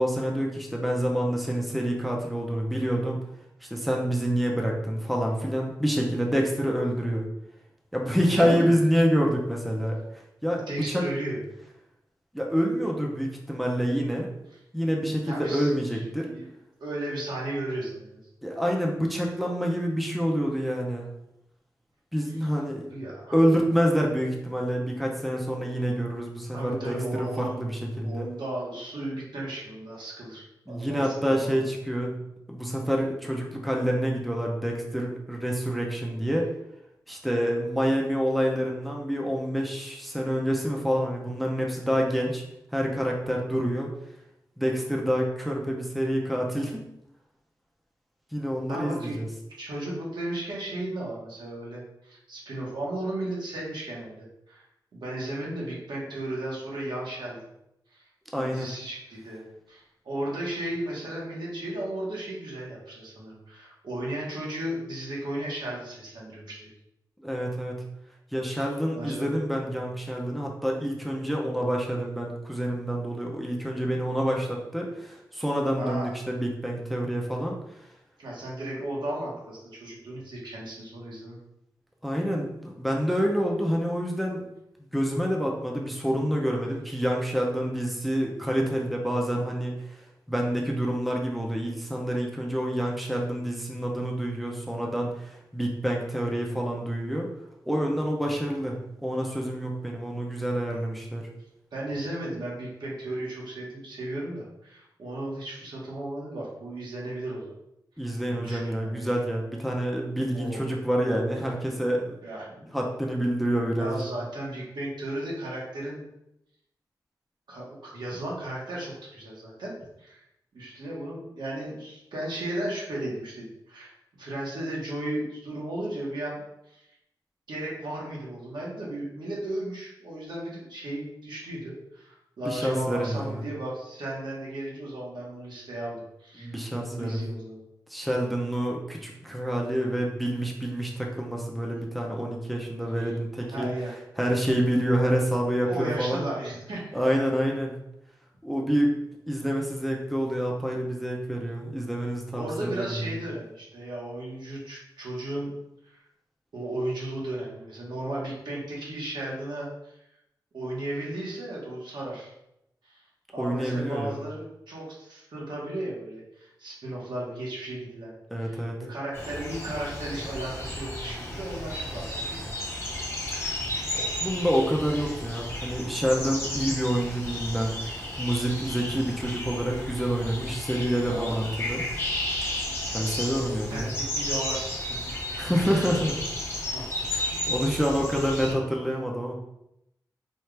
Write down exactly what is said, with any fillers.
Babasına diyor ki işte ben zamanında senin seri katil olduğunu biliyordum. İşte sen bizi niye bıraktın falan filan. Bir şekilde Dexter'ı öldürüyor. Ya bu hikayeyi biz niye gördük mesela? Ya Dexter bıçak ölüyor. ya ölmüyordur büyük ihtimalle yine. Yine bir şekilde Yani ölmeyecektir. öyle bir sahne görürüz. Ya aynen bıçaklanma gibi bir şey oluyordu yani. Biz hani Ya öldürtmezler büyük ihtimalle. Birkaç sene sonra yine görürüz bu tabii sefer tabii Dexter'ı o, farklı bir şekilde. o daha suyu bitmemiş gibi daha sıkılır. Yine Olmaz. hatta şey çıkıyor. Bu sefer çocukluk hallerine gidiyorlar Dexter Resurrection diye. İşte Miami olaylarından bir on beş sene öncesi mi falan hani bunların hepsi daha genç. Her karakter duruyor. Dexter daha körpe bir seri katil. Yine onları Ama ki izleyeceğiz. çocukluk demişken şeyin de var mesela öyle spin-off ama onu millet sevmiş genelde. Ben izlemedim de Big Bang Theory'den sonra Young Sheldon Aynen. dizisi çıktıydı. Orada şey mesela millet şeydi ama orada şeyi güzel yapmışlar sanırım. Oynayan çocuğu dizideki oynayan Sheldon seslendiriyormuş direkt. Evet evet. Ya Sheldon Başka izledim ben Young Sheldon'ı. Hatta ilk önce ona başladım ben kuzenimden dolayı. O ilk önce beni ona başlattı. Sonradan döndük ha, işte Big Bang Teori'ye falan. ha sen direkt o daha mantıklı aslında. Çocukluğunu izleyip kendisini sonra izlemek. Aynen. Ben de öyle oldu. Hani o yüzden gözüme de batmadı. Bir sorun da görmedim ki Young Sheldon dizisi kaliteli de bazen hani bendeki durumlar gibi oluyor. İnsanlar ilk önce o Young Sheldon dizisinin adını duyuyor. Sonradan Big Bang Teori'yi falan duyuyor. O yönden o başarılı. Ona sözüm yok benim. Onu güzel ayarlamışlar. Ben izlemedim. Ben Big Bang Theory'yi çok sevdim, seviyorum da. Onun hiç fırsatım olmadı. Bak bu izlenebilir o zaman. İzleyin Bunu hocam ya. düşünmem lazım. Güzel ya. Bir tane bilgin O çocuk var yani. Herkese yani haddini bildiriyor ya birazcık. zaten Big Bang Theory'de karakterin ka- yazılan karakter çok da güzel zaten. Üstüne bunu yani ben şeyden şüpheliydim işte. Friends'te de Joey durumu olunca bir an gerek var mıydı modundaydım da bir millet övmüş. O yüzden bir şeyim düştüydü. Bir Lan şans acaba verin baksam mı ya. diye bak senden de gelince o zaman ben bunu listeye aldım. Bir şans Bunu verin. izleyeyim o zaman. Sheldon'lu küçük hali ve bilmiş bilmiş takılması böyle bir tane on iki yaşında veledin teki Aynen. her şeyi biliyor, her hesabı O yapıyor yaşta falan. da Aynen aynen. O bir izlemesi zevkli oluyor, apayrı bir zevk veriyor. İzlemenizi tavsiye orada biraz ederim şey yani. de önemli işte ya oyuncu ç- çocuğun o oyunculuğu da önemli. Mesela normal Big Bang'teki Sheldon'ı oynayabildiyse evet o sarar. Ama mesela Oynayabiliyor ya. bazıları çok sırtabiliyor ya böyle spin-off'larda geçmişe gidilen. Evet Ve evet. karaktere ilk karakterle hiç alakası yokmuş gibi de onlar çok rahatsız ediyor. Bunda o kadar yok ya. Hani Sheldon iyi bir oyuncu diyeyim ben. Muzip, zeki bir çocuk olarak güzel oynamış. Seriye de bağlantılı. Ben seviyorum yani. Penzik bir de var. Onu şu an o kadar net hatırlayamadım ama.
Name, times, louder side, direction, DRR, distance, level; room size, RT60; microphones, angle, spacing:
voice 1, 0.0-3.2 3.7-7.2 7.9-9.9 10.4-11.0 12.3-14.3 14.7-16.3 18.4-21.1 22.1-22.9 23.3-28.3 30.7-32.2 32.5-36.4 37.1-42.4 42.7-43.9 44.6-46.8 48.3-49.3 58.3-58.7 67.2-67.8 68.3-77.6 82.0-84.4 84.9-89.7 90.3-97.3 97.7-98.8 99.0-101.2 108.0-112.1 112.7-114.0 132.5-133.3 136.4-137.2 137.9-143.7 144.2-146.2 146.9-147.8 148.4-148.9 149.3-153.1 163.4-164.2 168.3-168.8 173.9-177.7 178.2-181.8 182.9-183.9 185.4-186.2 187.1-189.3, equal, ahead, -1 dB, 0.5 m, -27 dB
voice 2, 8.4-8.8 10.7-11.4 15.2-16.5 16.8-18.2 22.9-23.3 26.5-27.7 28.0-31.7 48.7-49.2 49.6-54.6 54.9-57.4 57.9-58.0 58.4-59.4 59.7-66.7 68.9-69.3 75.8-76.1 78.2-81.4 100.7-101.0 101.7-107.5 108.3-109.1 110.3-110.7 112.2-112.8 113.8-116.0 117.5-119.7 120.0-120.2 120.5-123.9 124.2-126.8 127.5-137.6 141.7-141.8 142.9-143.9 145.6-147.1 152.3-155.5 155.9-156.0 156.5-160.0 160.5-162.3 162.8-163.0 163.3-168.1 168.4-172.6 181.1-181.7 183.7-185.6 186.7-186.9 188.8-189.1, right 1 dB, 85° right, -4 dB, 1.2 m, -35 dB
sound 1, 169.1-188.5, left 1 dB, 35° left, 0.7 m, -33 dB
4.3 x 2.4 x 3.2 m, 0.83 s
wide cardioid pair, 165°, 7 cm